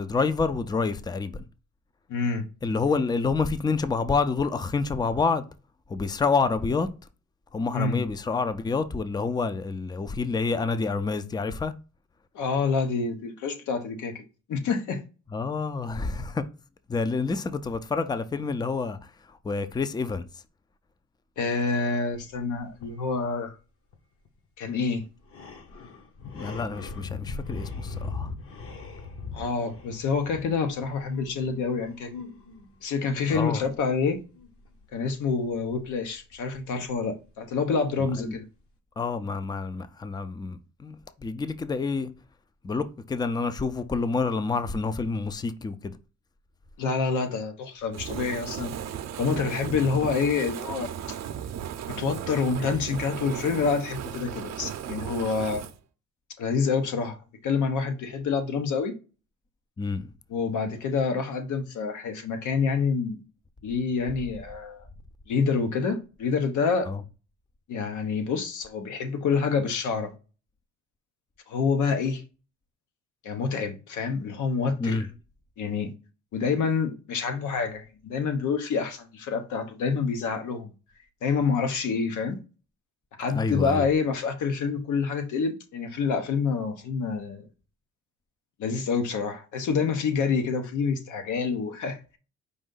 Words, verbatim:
درايفر ودرايف تقريبا، امم اللي هو اللي هم في اتنين شبه بعض، دول اخين شبه بعض وبيسرقوا عربيات، هم حراميه بيسرقوا عربيات. واللي هو ال- وفي اللي هي انا دي ارماز دي، عارفها؟ اه لا، دي دي الكراش بتاعتي دي كده كده. اه ده اللي لسه كنت بتفرج على فيلم اللي هو وكريس ايفنز. آه، استنى، اللي هو كان ايه؟ لا لا انا مش مش مش فاكر اسمه الصراحه. اه بس هو كده كده بصراحة بحب الشلة دي قوي يعني. كان بس كان في فيلم اه اتفرجت عليه كان اسمه ويبلاش، مش عارف انت عارفه ولا لا، بتاعت اللي هو بيلعب درامز ما- كده. اه ما, ما, ما انا بيجي لي كده ايه بلوك كده ان انا اشوفه كل مره لما اعرف ان هو فيلم موسيقي وكده. لا لا لا، ده تحفة مش طبيعي اصلا. طالما انت بتحب اللي هو ايه، اللي هو متوتر ومتنشن كده طول الفيلم، لا هتحبه كده كده. بس يعني هو لذيذ قوي بصراحة. بيتكلم عن واحد بيحب يلعب درامز قوي، امم وبعد كده راح قدم في في مكان يعني، ليه يعني ليدر وكده. الليدر ده اه يعني بص، هو بيحب كل حاجة بالشعرة. فهو بقى ايه يعني، متعب فاهم، اللي هو موتر امم يعني. ودايما مش عاجبه حاجة يعني، دايما بيقول في أحسن الفرقة بتاعته، دايما بيزعق لهم، دايما معرفش ايه فاهم. لحد ايوه بقى ايوه. ايه ما في آخر الفيلم كل حاجة تقلب يعني. فيلم لا فيلم فيلم لذيذ قوي بصراحة. تحسه دايما فيه جري كده وفيه استعجال و...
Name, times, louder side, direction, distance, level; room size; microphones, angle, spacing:
voice 1, 0.0-1.4 2.6-5.5 5.9-6.9 7.5-11.7 15.3-16.5 16.9-19.0 19.4-20.2 26.3-28.3 33.3-33.6 38.2-38.4 39.0-42.1 42.6-45.9 59.8-60.1 66.9-67.0 74.8-75.1 83.3-83.9, left 4 dB, 15° left, 0.4 m, -28 dB
voice 2, 2.1-2.5 7.7-8.0 12.3-14.2 14.5-15.0 21.4-23.5 24.6-25.1 29.3-32.1 32.8-34.2 34.9-38.5 46.8-48.7 49.2-50.9 51.9-55.7 56.4-57.2 57.4-59.0 60.3-63.2 63.6-64.9 65.3-66.9 67.7-70.1 71.5-72.2 73.2-75.0 75.6-75.9 76.3-80.7 81.2-82.4 83.2-87.5 88.6-92.0, left 5 dB, 75° left, 1.0 m, -27 dB
sound 1, 22.1-23.3 23.9-24.0 24.2-24.3 25.0-36.6 36.9-37.0, left 4 dB, 50° left, 1.0 m, -40 dB
Fire, 47.9-55.7, right 9 dB, 60° right, 0.6 m, -36 dB
5.2 x 2.6 x 3.8 m
cardioid pair, 90°, 30 cm